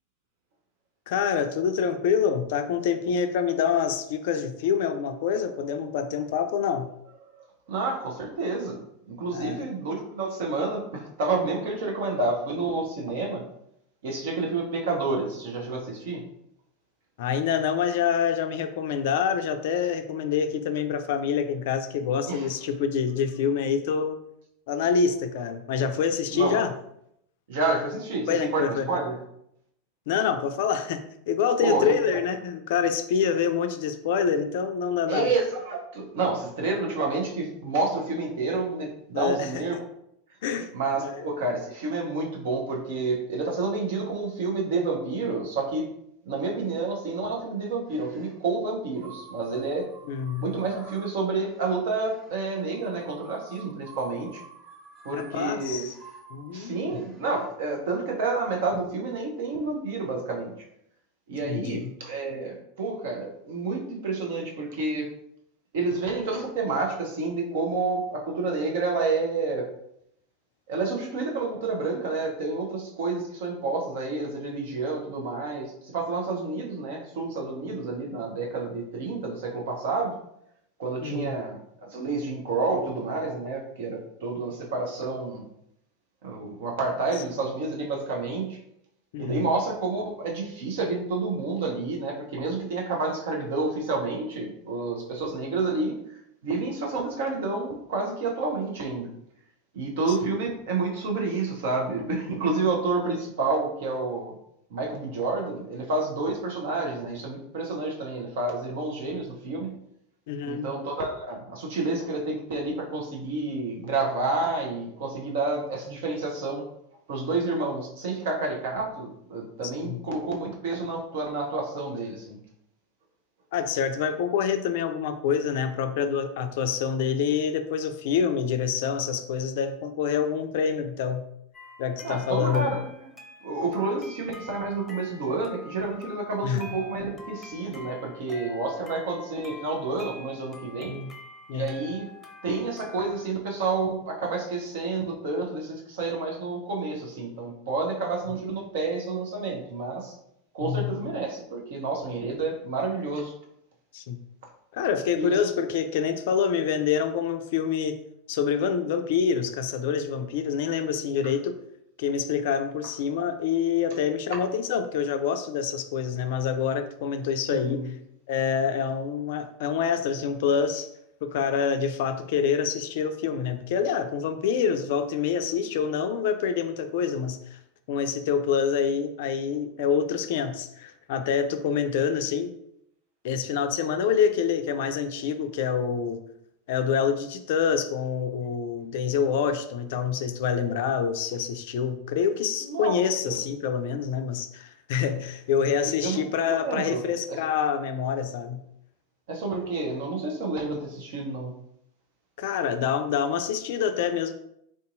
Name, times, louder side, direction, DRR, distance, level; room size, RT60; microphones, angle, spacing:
voice 1, 1.1-6.9 9.3-9.6 17.2-24.2 24.7-26.7 28.3-28.9 30.1-35.3 39.1-39.8 40.4-40.7 41.0-41.3 50.1-50.5 55.1-56.0 56.3-56.9 61.5-61.9 81.0-81.3 89.1-89.4 100.1-100.2 110.3-110.7 119.8-120.0 123.5-131.3 131.8-132.7 136.4-136.6 140.8-141.1 141.5-141.8 150.6-151.0 153.9-154.2 154.7-158.0 158.3-161.5 162.0-167.8 168.3-170.9 171.2-177.6 177.9-182.5 183.2-186.2 186.7-198.6 202.4-204.3, left 7 dB, 65° left, 9 dB, 0.3 m, -26 dB
voice 2, 7.7-8.8 9.1-13.4 14.0-16.2 22.3-22.5 26.3-26.6 27.5-29.2 31.6-32.2 35.1-39.8 40.7-45.9 46.2-49.9 50.4-54.4 55.0-55.9 56.5-60.5 61.3-65.1 65.7-69.7 70.7-80.1 80.8-85.4 86.2-88.6 89.2-96.0 96.4-99.1 99.7-104.3 104.7-109.7 110.4-116.6 117.1-122.4 132.0-133.1 133.4-140.9 141.5-142.1 142.4-150.1 150.5-153.3 155.2-155.4 167.5-167.9 192.6-193.0 193.3-193.4 195.8-196.2 196.5-197.0 197.3-197.4 199.3-201.5, right 3 dB, 65° right, 0 dB, 0.8 m, -29 dB
sound 1, 47.8-48.4 48.9-57.5, right 4 dB, 40° right, 1.2 m, -50 dB
sound 2, 131.5-143.2, left 2 dB, 10° left, 0.7 m, -46 dB
3.6 x 2.7 x 2.6 m, 0.74 s
figure-of-eight pair, 85°, 0 cm